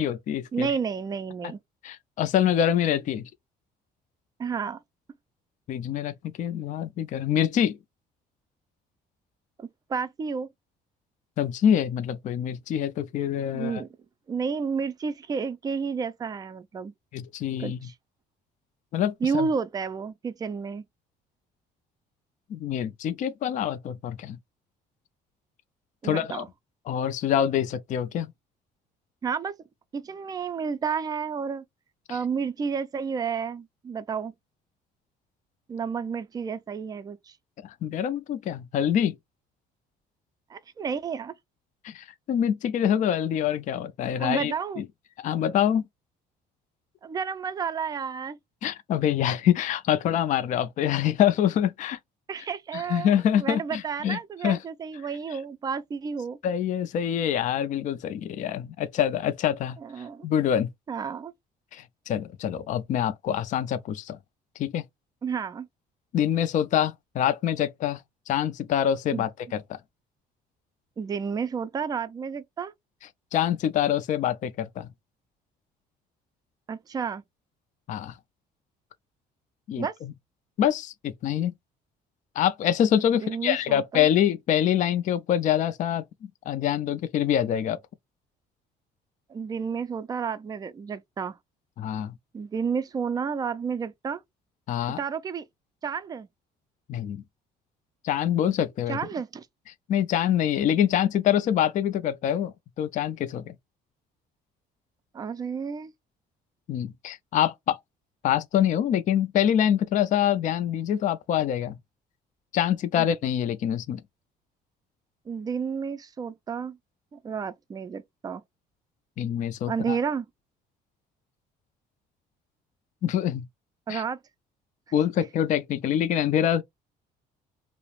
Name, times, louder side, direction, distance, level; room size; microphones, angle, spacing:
voice 1, 0.0-0.7 1.8-3.2 5.7-7.8 11.4-13.8 17.1-17.8 18.9-19.5 22.5-24.4 26.0-26.4 26.9-28.3 32.1-32.2 37.6-39.1 41.8-44.8 45.2-45.8 48.6-52.0 52.7-54.2 54.4-54.6 56.4-59.8 60.2-60.7 61.7-64.2 64.6-64.8 66.1-68.0 68.3-69.8 73.3-74.9 77.9-78.2 79.7-80.1 80.6-81.5 82.4-87.8 91.8-92.1 94.7-95.0 96.9-97.2 98.0-99.0 99.9-103.6 106.7-107.8 108.2-111.8 112.5-114.0 119.2-120.0 123.0-123.4 123.9-124.0 124.9-126.6, left 10 dB, 50° left, 0.4 m, -25 dB
voice 2, 0.5-1.6 4.4-4.8 9.6-10.5 13.5-13.9 14.3-16.9 17.6-17.9 19.2-20.8 26.0-26.5 29.2-29.6 29.9-31.6 32.1-34.3 35.7-37.3 40.5-41.3 44.2-44.8 47.0-48.4 52.3-53.1 53.4-56.4 59.8-60.3 60.9-61.3 65.2-65.7 69.1-69.3 71.0-72.7 76.7-77.2 79.8-79.9 83.1-84.1 89.3-91.4 92.3-94.2 95.0-95.4 95.8-96.3 98.9-99.5 105.1-105.9 112.9-113.1 115.3-116.8 117.1-118.4 119.7-120.3 123.9-124.2, right 6 dB, 20° right, 0.3 m, -31 dB
2.4 x 2.0 x 3.0 m
cardioid pair, 110°, 17 cm